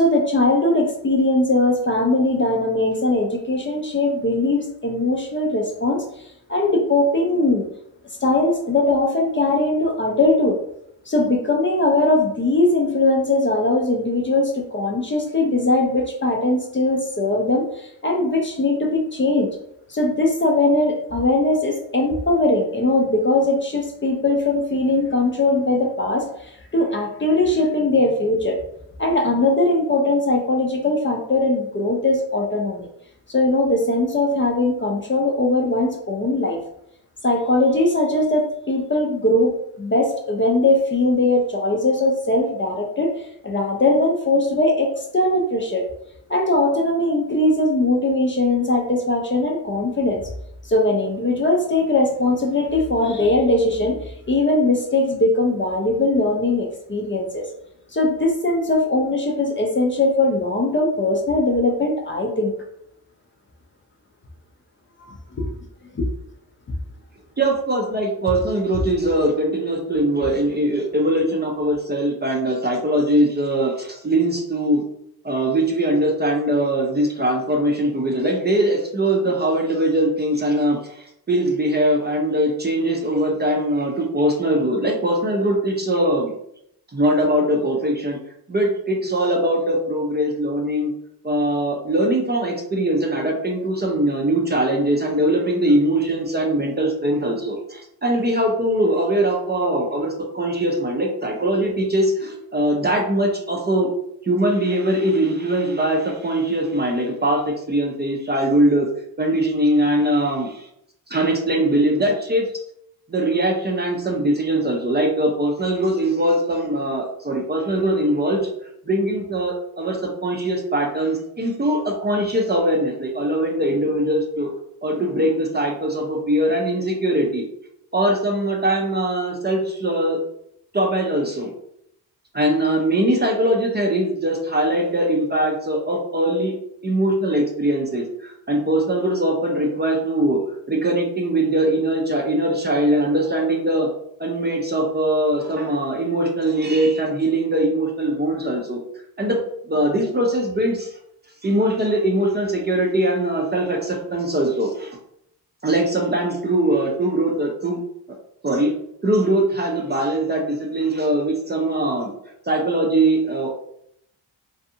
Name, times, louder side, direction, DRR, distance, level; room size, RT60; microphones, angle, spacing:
voice 1, 0.0-6.0 6.5-7.7 8.2-10.6 11.1-19.5 19.9-28.6 29.0-32.9 33.3-36.6 37.2-43.1 43.4-45.8 46.3-50.2 50.6-57.5 57.9-62.5 65.0-65.5 65.9-66.1, left 2 dB, 30° left, 1 dB, 0.5 m, -20 dB
voice 2, 67.4-74.8 75.2-86.4 86.9-88.2 88.5-90.9 91.2-103.9 104.2-108.9 109.2-110.7 111.1-112.5 113.1-118.4 118.9-124.5 124.8-127.4 127.9-130.2 130.7-131.5 132.3-136.5 136.8-140.4 140.7-143.9 144.2-148.8 149.2-149.4 149.6-150.9 151.4-154.9 155.6-157.8 158.4-158.7 159.0-162.1 162.5-163.5, right 1 dB, 25° right, 0 dB, 0.5 m, -21 dB
2.5 x 2.3 x 2.7 m, 0.73 s
cardioid pair, 75°, 43 cm